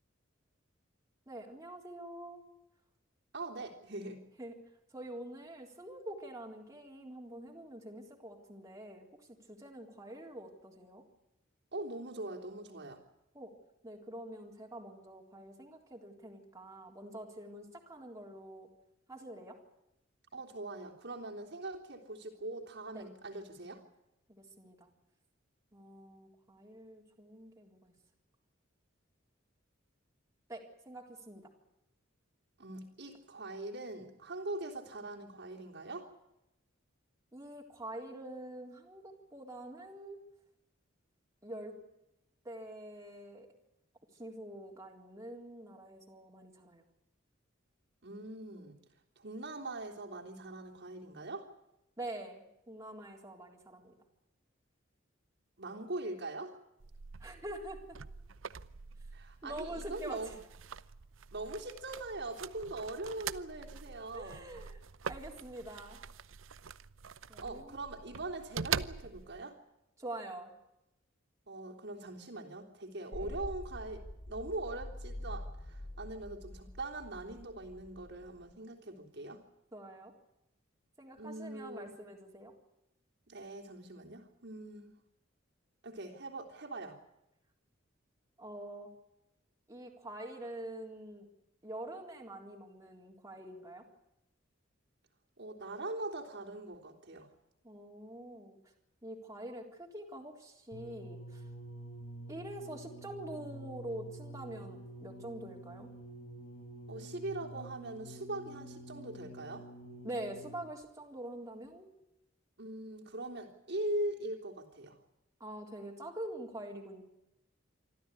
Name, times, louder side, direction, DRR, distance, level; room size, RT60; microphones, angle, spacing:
voice 1, 1.3-2.4 4.4-4.5 4.9-9.1 9.5-11.0 13.3-13.5 13.8-18.7 19.1-19.6 22.9-23.0 24.3-24.9 25.7-27.9 30.5-31.4 37.3-40.2 41.4-41.8 42.4-43.5 44.2-46.8 52.0-54.0 57.2-57.8 59.4-60.2 64.1-66.0 67.3-67.8 70.0-70.5 73.1-73.3 79.7-80.1 81.0-82.5 88.4-88.9 89.7-91.3 91.6-93.8 97.6-98.6 99.0-101.4 102.3-105.9 110.0-112.0 115.4-117.0, right 1 dB, 15° right, 0 dB, 3.9 m, -45 dB
voice 2, 3.3-4.2 11.7-13.0 20.3-23.8 32.6-36.1 48.0-48.8 49.2-51.5 55.6-56.5 59.1-60.4 61.3-64.5 67.4-69.6 71.5-79.4 81.1-81.9 83.3-84.9 85.8-87.0 95.4-97.3 106.9-109.7 112.6-115.0, right 2 dB, 60° right, 1 dB, 3.6 m, -42 dB
sound 1, 56.8-69.4, right 7 dB, 85° right, 0.8 m, -44 dB
sound 2, 73.1-78.5, left 1 dB, 55° left, 3.0 m, -46 dB
sound 3, 100.7-110.8 111.6-111.7, right 1 dB, 90° left, 7.0 m, -48 dB
26.0 x 14.0 x 9.9 m, 0.88 s
head